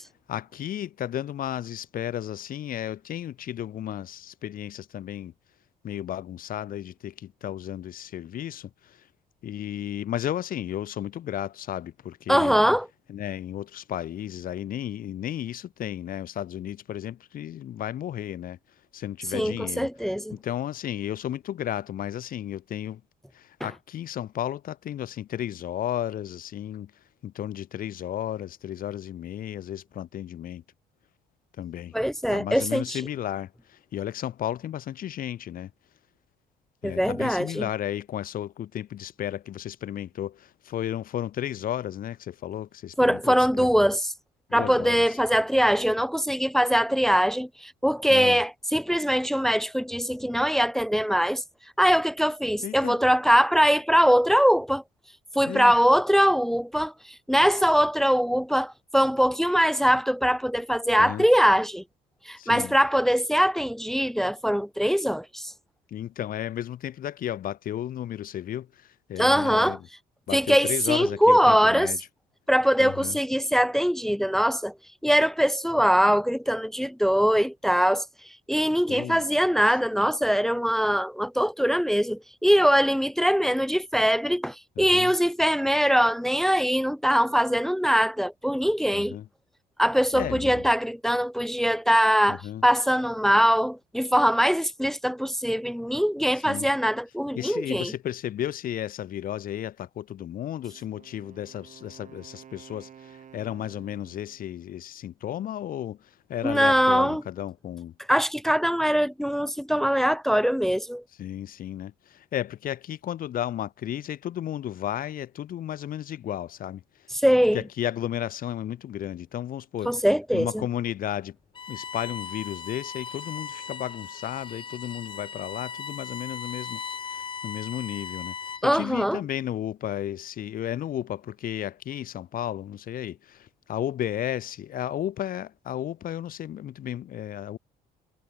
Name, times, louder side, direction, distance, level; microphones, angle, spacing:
voice 1, 0.3-5.3 5.8-9.0 9.4-12.6 13.1-18.6 18.9-19.9 20.3-23.0 23.3-26.9 27.2-30.6 31.6-31.9 32.3-35.7 36.8-43.7 44.5-45.2 48.1-48.4 52.6-53.0 55.5-55.7 61.0-61.2 62.4-62.7 65.9-69.8 70.3-72.0 72.8-73.2 78.9-79.2 84.8-85.1 88.9-89.3 90.1-90.6 92.3-92.6 96.5-96.7 97.4-106.0 106.3-107.9 111.2-116.8 117.5-120.0 120.3-121.4 121.7-126.8 127.1-128.4 128.6-137.6, left 11 dB, 55° left, 1.8 m, -33 dB
voice 2, 12.3-12.9 19.3-20.4 23.6-23.7 31.9-33.0 36.8-37.7 43.0-44.1 44.5-51.4 51.8-54.8 55.3-61.8 62.3-65.5 69.2-69.8 70.3-71.9 72.5-74.7 75.0-78.1 78.5-89.2 89.8-97.9 106.4-107.2 108.1-111.0 117.1-117.6 119.8-120.6 128.6-129.2, equal, ahead, 0.5 m, -22 dB
Wind instrument woodwind instrument, 100.7-104.5, right 8 dB, 45° right, 6.7 m, -51 dB
Bowed string instrument, 121.6-128.8, left 6 dB, 30° left, 1.2 m, -38 dB
cardioid pair, 110°, 17 cm